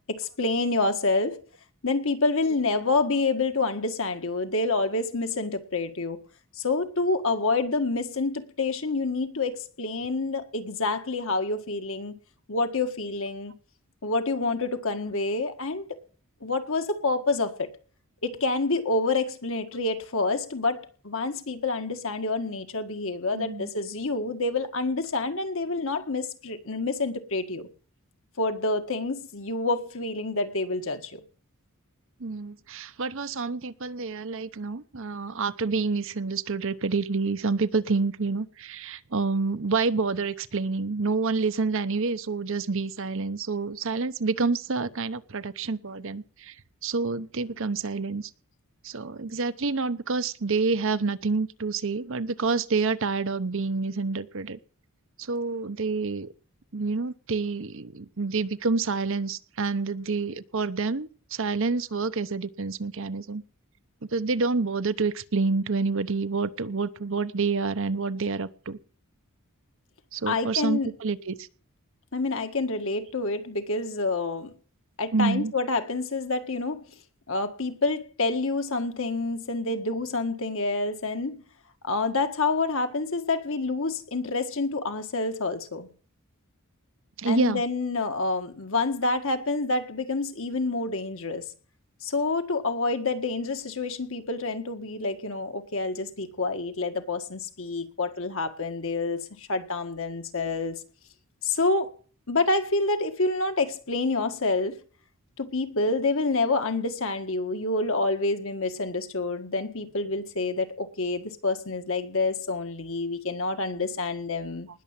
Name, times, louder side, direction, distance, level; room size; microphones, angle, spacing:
voice 1, 0.1-1.4 1.8-6.2 6.6-12.2 12.5-13.5 14.0-16.0 16.4-17.7 18.2-27.7 28.4-31.2 70.3-70.9 72.1-74.5 75.0-76.8 77.3-81.4 81.8-85.9 87.3-91.5 92.0-100.8 101.4-101.9 102.3-104.8 105.4-114.7, left 3 dB, 65° left, 1.7 m, -28 dB
voice 2, 23.3-23.7 32.2-46.5 46.8-48.3 48.8-54.6 55.2-56.3 56.7-63.4 64.1-68.8 70.1-71.5 75.1-75.5 87.2-87.6, right 4 dB, 60° right, 0.9 m, -28 dB
19.5 x 7.1 x 8.9 m
head